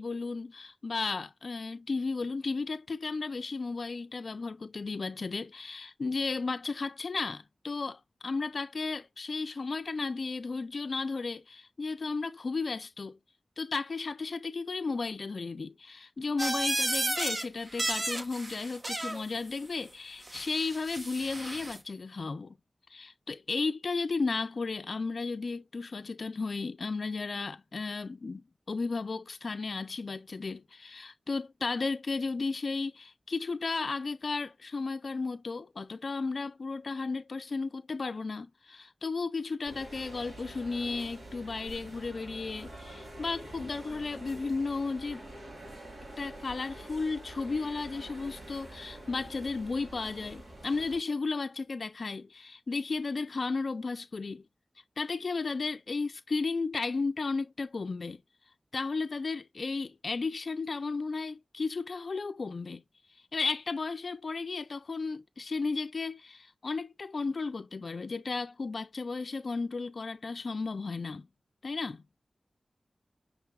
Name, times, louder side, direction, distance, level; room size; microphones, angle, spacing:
voice 1, 0.0-13.2 13.6-22.6 22.9-45.2 46.2-54.4 55.0-58.2 58.7-62.8 63.3-71.3 71.6-72.0, left 4 dB, 70° left, 0.4 m, -34 dB
sound 1, 16.4-17.4 17.7-19.2 20.3-21.8, right 1 dB, 40° right, 1.2 m, -33 dB
sound 2, 39.6-51.0, right 1 dB, 75° right, 2.7 m, -46 dB
5.8 x 3.7 x 2.3 m
cardioid pair, 40°, 0 cm